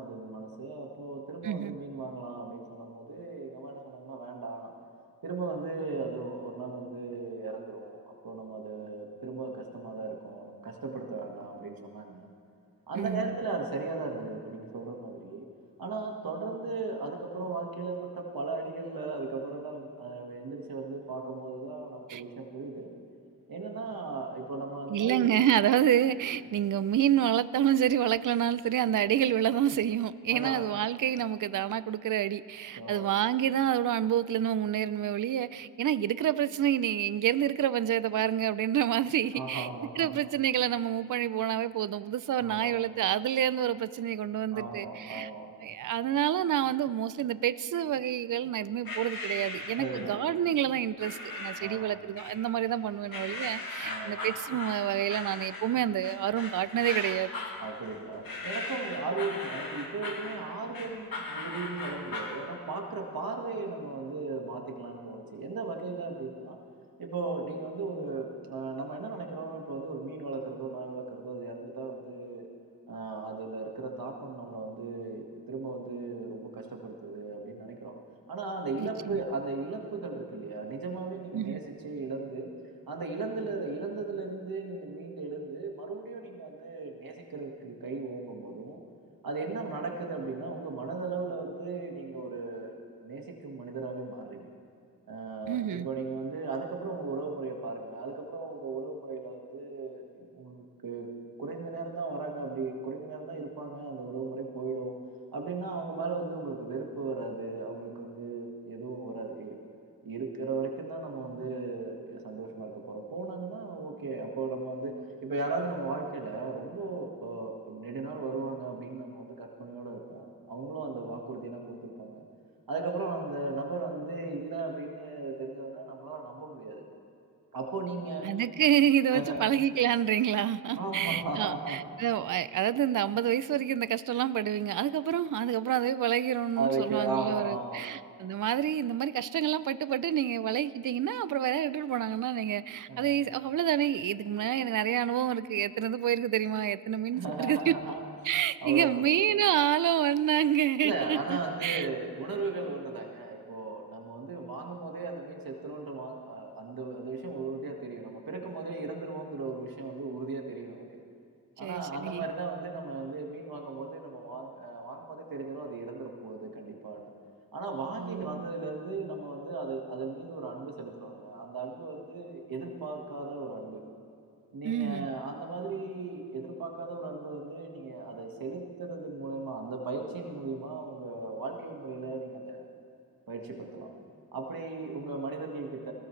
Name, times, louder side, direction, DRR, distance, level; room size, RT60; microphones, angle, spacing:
voice 1, 0.0-4.7 5.2-12.3 12.9-15.5 15.8-22.9 23.5-25.4 30.3-30.6 32.8-33.1 39.3-40.1 42.4-42.8 44.5-45.5 49.8-50.2 51.6-52.0 53.8-54.3 57.6-66.6 67.0-72.5 72.9-78.0 78.3-82.5 82.9-88.8 89.2-94.5 95.1-101.1 101.4-105.0 105.3-109.6 110.0-122.2 122.7-126.8 127.5-128.3 129.1-129.4 130.7-131.8 136.6-137.8 142.9-143.2 147.1-148.0 148.6-149.1 150.8-160.9 161.6-167.1 167.5-173.8 174.5-182.7 183.3-183.9 184.3-185.9, right 3 dB, 75° right, 2 dB, 1.7 m, -37 dB
voice 2, 1.4-1.8 12.9-13.4 22.1-22.2 24.9-39.7 40.0-45.3 45.6-57.3 78.8-79.2 81.3-81.6 95.5-95.9 128.2-147.7 148.2-151.2 151.6-151.9 161.6-162.2 168.0-168.4 174.6-175.1, right 11 dB, 60° right, 16 dB, 0.5 m, -28 dB
sound 1, 48.9-50.2 51.0-51.8 52.2-52.8 53.1-62.4, left 2 dB, 75° left, 2.1 m, -38 dB
19.0 x 18.0 x 3.2 m, 2.4 s
cardioid pair, 65°, 35 cm